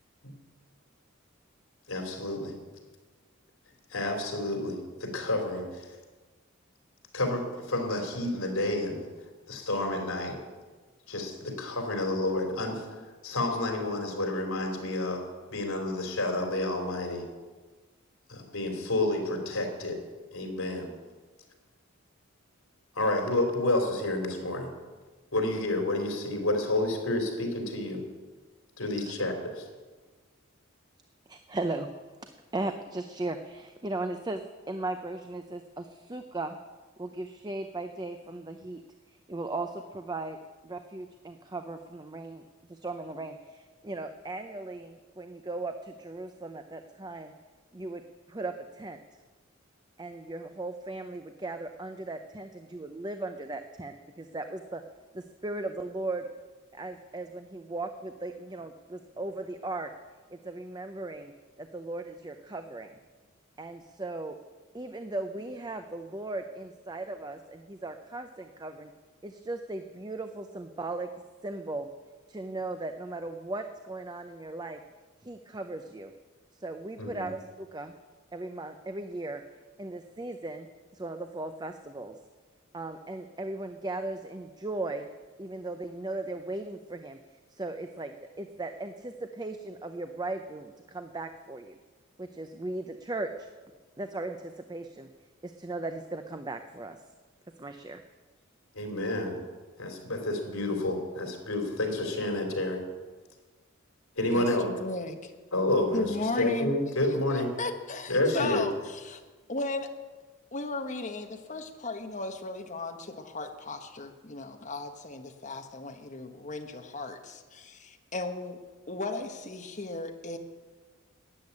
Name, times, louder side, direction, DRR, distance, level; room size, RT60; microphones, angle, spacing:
voice 1, 1.9-2.5 3.9-5.9 7.1-9.1 9.5-10.4 11.1-12.9 13.2-15.2 15.5-17.2 18.3-20.0 20.3-20.9 23.0-24.7 25.3-28.0 28.8-29.3 77.0-77.3 98.7-99.4 99.8-102.8 104.2-104.7 105.5-107.5 108.1-108.7, left 2 dB, 80° left, 3 dB, 3.6 m, -29 dB
voice 2, 31.3-31.9 32.5-34.4 34.7-36.6 37.0-38.8 39.1-40.4 40.6-47.3 47.7-48.0 48.3-49.0 50.0-54.8 55.1-56.3 56.7-59.9 60.3-61.3 61.6-63.0 63.6-64.4 64.7-68.9 69.2-71.1 71.4-71.9 72.3-74.8 75.2-76.1 76.5-77.9 78.3-79.4 79.8-80.7 80.9-82.2 82.7-85.1 85.4-87.2 87.5-91.8 92.2-93.5 94.0-95.1 95.4-97.0 97.6-98.0, right 2 dB, 20° right, 7 dB, 0.6 m, -37 dB
voice 3, 104.3-105.3 105.9-106.7 107.3-109.2 109.5-109.9 110.5-118.6 118.9-120.4, left 2 dB, 35° left, 5 dB, 1.3 m, -36 dB
13.0 x 10.0 x 8.6 m, 1.3 s
head